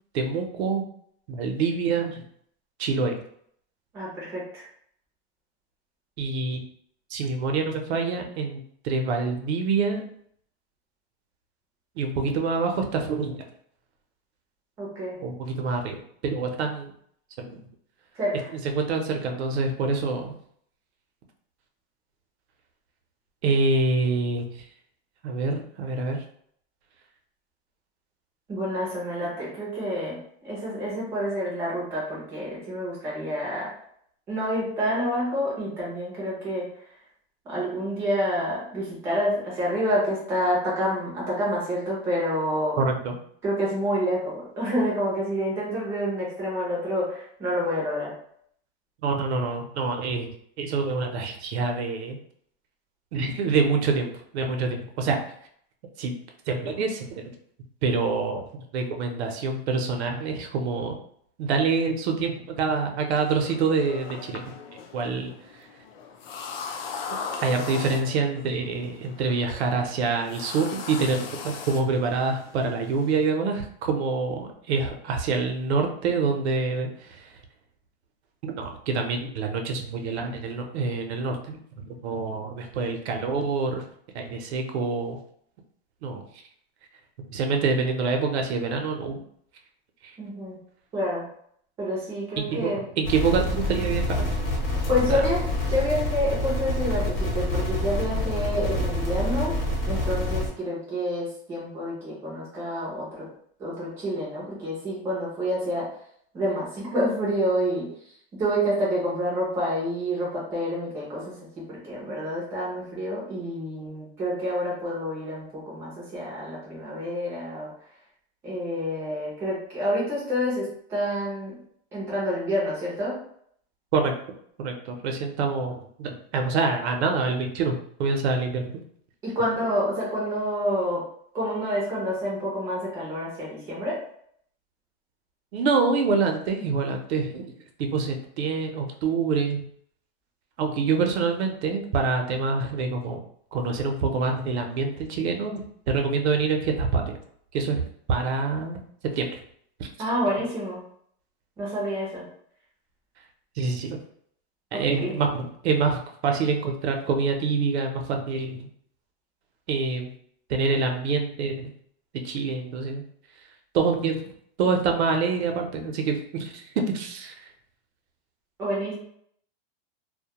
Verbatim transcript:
Temuco, Valdivia, Chiloé. Ah, perfecto. Y si mi memoria no me falla, entre Valdivia y un poquito más abajo está Florida. Ok. O un poquito más arriba, pero están cerca. Cerca. Se encuentran cerca, entonces por eso... Eh, a ver, a ver, a ver. Buenazo, me late. Creo que esa, ese puede ser la ruta porque sí me gustaría no ir tan abajo y también creo que algún día visitar hacia arriba que está Atacama, Atacama, ¿cierto? Pero Correcto. creo que es muy lejos. Como que si intento ir de un extremo al otro, no lo voy a lograr. No, no, no, no, no, eh, eso es una tragedia de, de, de mucho tiempo, de mucho tiempo. O sea, sí, se puede hacer, pero recomendación personal es como darle su tiempo a cada, a cada trocito de, de Chile. Igual hay harta diferencia entre, entre viajar hacia el sur y tener cosas como preparadas para la lluvia y demás, como es hacia el norte donde... No, que también las noches son muy heladas en el, no- eh, en el norte, como después del calor, el aire seco, no, especialmente dependiendo de la época, si es verano, no. Ujú, claro, pero sí, ¿En creo qué, épo- que en qué época te gustaría viajar? pues yo, via- yo viajé, justo eso iba a decirte, porque yo viajé en invierno, entonces creo que es tiempo de que conozca otro, otro Chile, ¿no? Porque sí, cuando fui hacía demasiado frío y tuve que hasta que comprar ropa ahí, ropa térmica y cosas así, porque en verdad estaba muy frío y creo que ahora puedo ir un poco más hacia la primavera. Eh, creo que ahorita ustedes están entrando al invierno, ¿cierto? Correcto, correcto, recién estamos, o sea, a nada, el veintiuno comienza el invierno. Y cuando, o sea, cuando, como una vez cuando hace un poco más de calor hacia diciembre. No, igual antes, igual antes, tipo septiembre, octubre, aunque yo personalmente, para temas de como conocer un poco más del ambiente chileno, te recomiendo venir en Fiestas Patrias, que eso es para septiembre. Ah, buenísimo. No sabía eso. Sí, sí, sí. Es Ok. más, es más fácil encontrar comida típica, es más fácil eh, tener el ambiente de Chile, entonces todo, bien- todo está más alegre aparte, así que Buenísimo.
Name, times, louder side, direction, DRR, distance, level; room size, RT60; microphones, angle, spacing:
voice 1, 0.1-0.8 1.3-2.2 2.8-3.2 6.2-6.6 7.1-10.1 12.0-13.5 15.2-16.0 16.2-16.9 17.4-17.6 18.7-20.3 23.4-24.5 25.2-26.2 42.8-43.2 49.0-50.3 50.6-52.2 53.1-55.2 56.0-56.1 56.5-57.2 57.8-58.4 58.7-60.9 61.4-64.5 64.9-65.7 67.4-77.3 78.4-83.9 84.1-85.2 86.0-86.2 87.3-89.2 90.0-90.1 92.4-92.7 93.0-94.3 95.1-95.2 123.9-124.1 124.6-128.8 135.5-137.5 137.8-139.6 140.6-143.2 143.5-147.2 147.5-148.8 149.1-149.3 149.8-149.9 153.6-154.0 154.7-158.7 159.7-160.1 160.5-161.7 162.2-163.0 163.7-164.2 164.6-167.4, right 4 dB, 80° right, 4 dB, 0.6 m, -26 dB
voice 2, 3.9-4.7 14.8-15.2 18.1-18.4 28.5-33.7 34.3-36.7 37.4-42.8 43.4-48.1 90.2-90.6 90.9-91.3 91.8-92.8 94.9-99.6 99.9-103.3 103.6-105.9 106.3-108.1 108.4-117.7 118.4-121.6 121.9-123.2 129.2-131.0 131.3-134.0 150.0-150.8 151.6-152.2 154.7-155.2 168.6-168.9, equal, 10° right, -6 dB, 0.3 m, -28 dB
sound 1, 63.1-73.3, left 5 dB, 65° left, 0.5 m, -39 dB
sound 2, 93.0-100.5, left 1 dB, 35° left, 0.8 m, -27 dB
2.2 x 2.1 x 2.8 m, 0.65 s
supercardioid pair, 170°, 32 cm